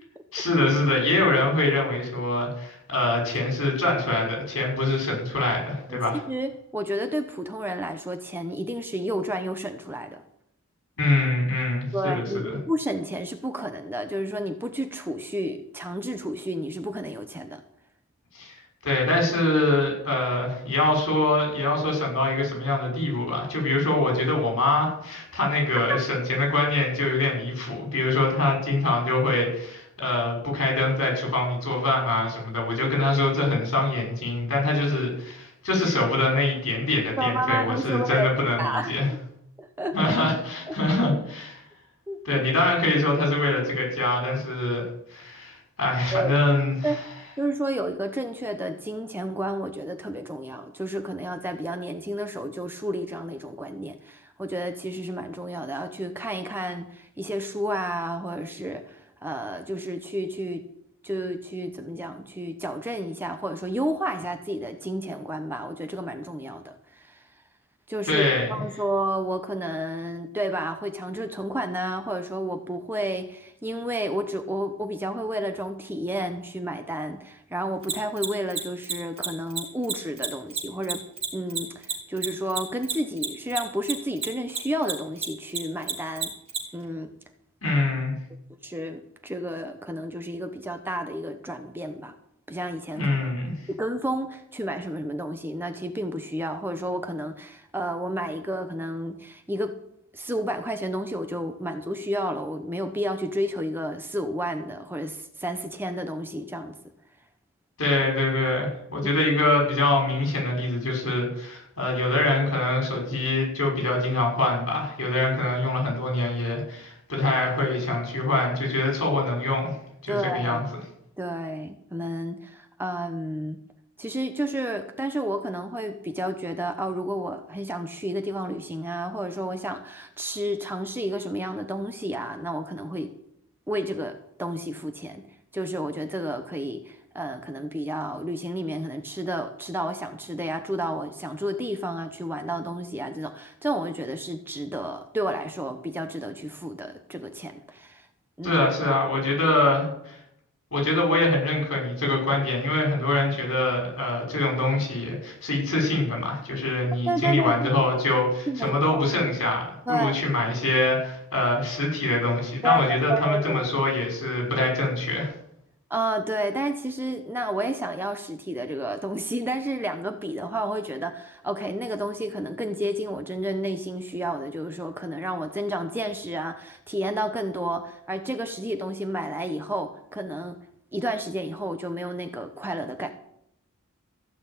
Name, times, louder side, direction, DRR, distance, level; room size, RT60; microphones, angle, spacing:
voice 1, 0.3-6.2 11.0-12.5 18.4-18.5 18.8-39.1 39.9-41.6 42.2-44.8 45.1-46.9 68.1-68.5 87.6-88.1 92.9-93.5 107.8-119.7 120.0-120.6 148.4-150.2 150.7-165.3, left 2 dB, 85° left, 1 dB, 5.9 m, -24 dB
voice 2, 6.3-10.2 11.9-17.6 25.9-26.0 37.2-38.3 38.6-38.9 39.6-40.1 40.7-40.8 42.1-42.4 46.1-46.3 46.8-47.0 47.4-60.6 61.0-67.2 67.9-81.0 81.3-86.3 86.7-87.1 88.6-92.1 92.5-93.3 93.7-99.7 100.1-106.8 120.1-120.6 121.2-123.6 124.0-133.1 133.7-135.2 135.5-148.1 148.4-148.6 157.1-157.8 158.5-159.0 159.9-160.2 162.6-163.7 165.9-180.6 180.9-183.1, equal, 10° right, 7 dB, 0.9 m, -31 dB
Mechanisms, 77.8-84.6 84.8-86.6, right 6 dB, 30° right, 3.2 m, -28 dB
14.5 x 6.1 x 8.8 m, 0.74 s
head